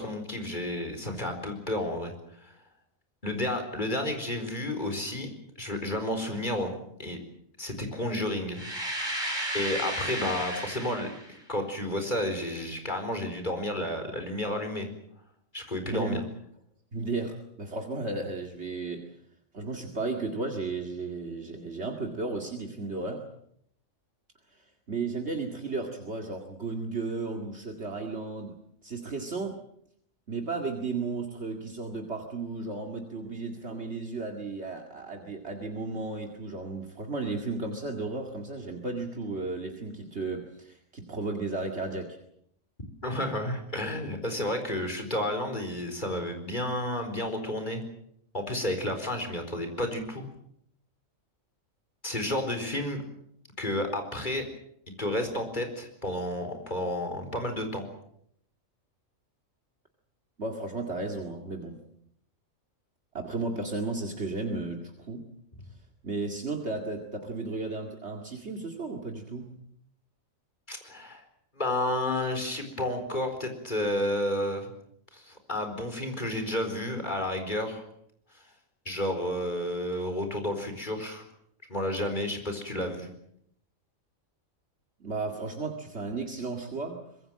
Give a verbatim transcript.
sur mon kiff, j'ai... ça me fait un peu peur en vrai. Le, der- le dernier que j'ai vu aussi, je, je vais m'en souvenir, ouais, et c'était Conjuring. Et après, bah, forcément, le- quand tu vois ça, j'ai, j'ai- carrément, j'ai dû dormir la, la lumière allumée. Je pouvais plus dormir. M D R. Bah, franchement, euh, je vais. Franchement, je suis pareil que toi. J'ai j'ai- j'ai- j'ai un peu peur aussi des films d'horreur. Mais j'aime bien les thrillers, tu vois, genre Gone Girl ou Shutter Island. C'est stressant, mais pas avec des monstres qui sortent de partout, genre en mode t'es obligé de fermer les yeux à des, à, à des, à des moments et tout. Genre, franchement, les films comme ça, d'horreur comme ça, j'aime pas du tout euh, les films qui te, qui te provoquent des arrêts cardiaques. Ouais, ouais. Là, c'est vrai que Shutter Island, il- ça m'avait bien, bien retourné. En plus, avec la fin, je m'y attendais pas du tout. C'est le genre de film que après, il te reste en tête pendant, pendant pas mal de temps. Bon, franchement, t'as raison, hein, mais bon. Après, moi, personnellement, c'est ce que j'aime, euh, du coup. Mais sinon, t'as, t'as, t'as prévu de regarder un, un petit film ce soir ou pas du tout? Ben, je sais pas encore, peut-être euh, un bon film que j'ai déjà vu, à la rigueur. Genre euh, Retour dans le futur, je, je m'en l'a jamais, je sais pas si tu l'as vu. Bah, franchement, tu fais un excellent choix.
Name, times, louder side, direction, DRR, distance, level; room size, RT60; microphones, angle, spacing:
voice 1, 0.0-2.5 3.2-5.3 5.6-7.2 7.6-8.6 9.5-11.1 11.5-14.9 15.5-16.2 43.0-47.8 48.3-50.2 52.0-53.0 53.6-54.4 55.0-57.9 70.7-71.2 71.6-74.7 75.1-77.8 78.3-78.4 78.8-81.2 81.7-83.1, left 1 dB, 35° left, 6 dB, 4.6 m, -31 dB
sound 1, 8.5-11.3, right 1 dB, 20° right, 5.5 m, -33 dB
voice 2, 15.8-16.2 16.9-19.1 19.5-23.3 24.5-29.6 30.3-42.2 60.4-61.8 63.1-65.3 66.0-69.6 85.0-87.0, right 3 dB, 55° right, 2 dB, 2.5 m, -34 dB
24.5 x 22.0 x 7.6 m, 0.72 s
omnidirectional pair, 1.4 m